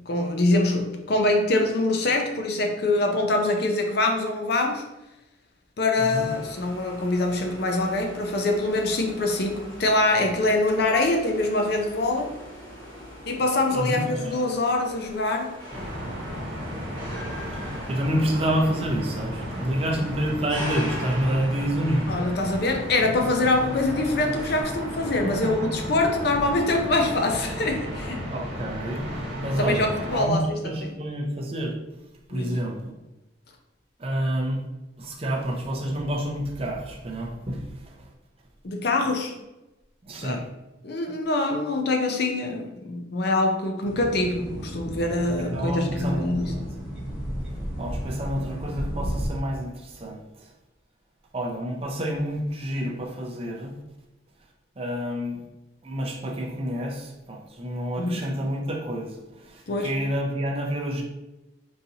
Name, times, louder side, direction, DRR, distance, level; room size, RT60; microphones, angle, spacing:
voice 1, 0.1-4.8 5.8-12.3 13.3-15.5 22.1-28.3 29.6-30.9 32.3-32.6 38.6-39.3 40.2-40.4 40.8-46.5 58.0-58.3 59.7-59.9, left 2 dB, 55° left, 3 dB, 0.5 m, -24 dB
sound 1, 6.0-24.6, equal, 20° left, 1.2 m, -42 dB
voice 2, 13.7-14.3 17.5-22.1 25.2-25.5 25.8-25.9 28.3-30.4 30.6-31.8 32.3-33.0 34.0-34.6 35.0-38.1 40.0-40.4 45.4-46.7 47.8-50.5 51.3-53.7 54.8-55.5 55.8-61.0, equal, 30° right, 0 dB, 0.5 m, -29 dB
sound 2, 15.7-30.2, equal, 55° right, 1.0 m, -34 dB
sound 3, 43.8-49.3, equal, 5° right, 0.8 m, -33 dB
3.8 x 2.7 x 2.7 m, 1.0 s
head